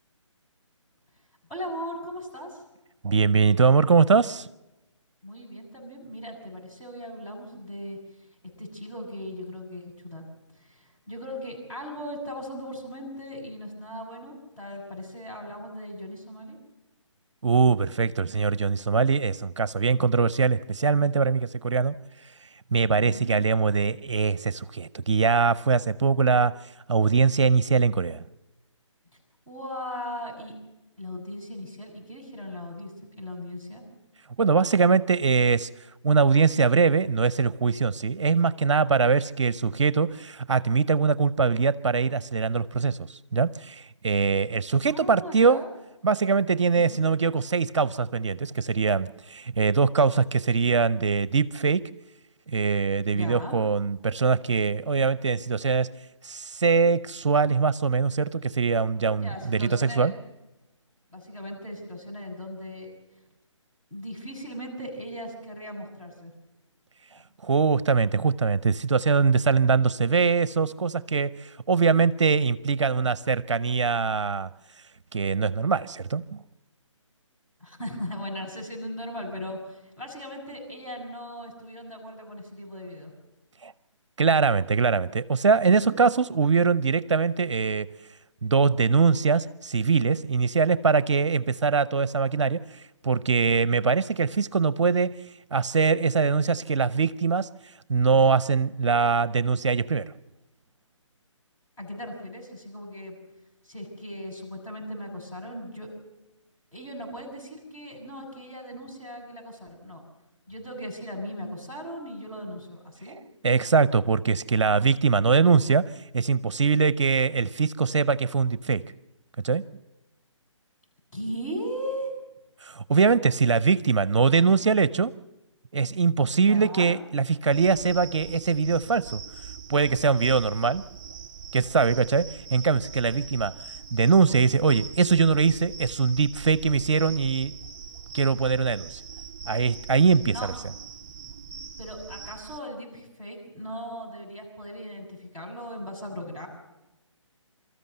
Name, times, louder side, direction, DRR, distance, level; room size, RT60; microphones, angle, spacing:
voice 1, 1.5-2.6 5.2-8.3 8.6-10.3 10.6-16.6 22.9-23.3 29.4-30.6 31.0-32.9 33.2-33.8 44.9-45.7 46.7-47.0 53.1-53.6 59.2-60.1 61.1-62.9 63.9-66.3 77.6-83.1 85.6-85.9 101.8-103.2 103.6-105.9 106.7-110.0 110.5-113.1 121.1-122.1 126.4-126.9 140.3-140.5 141.8-146.5, equal, 15° left, -4 dB, 6.6 m, -38 dB
voice 2, 3.0-4.5 17.4-21.9 22.7-26.6 26.9-28.2 34.4-35.7 36.0-45.6 46.0-51.8 52.5-55.9 56.2-60.1 67.4-74.5 75.1-76.4 83.6-83.7 84.2-87.9 88.4-92.6 93.0-95.2 95.5-97.5 97.9-100.1 113.4-118.8 119.4-119.6 122.6-125.1 125.7-129.2 129.7-130.8 131.5-133.5 133.9-137.5 138.1-139.0 139.5-140.5, right 5 dB, 65° right, 17 dB, 0.7 m, -22 dB
sound 1, 127.5-142.6, right 6 dB, 20° right, 0.6 m, -42 dB
25.0 x 14.0 x 7.8 m, 1.0 s
figure-of-eight pair, 150°, 16 cm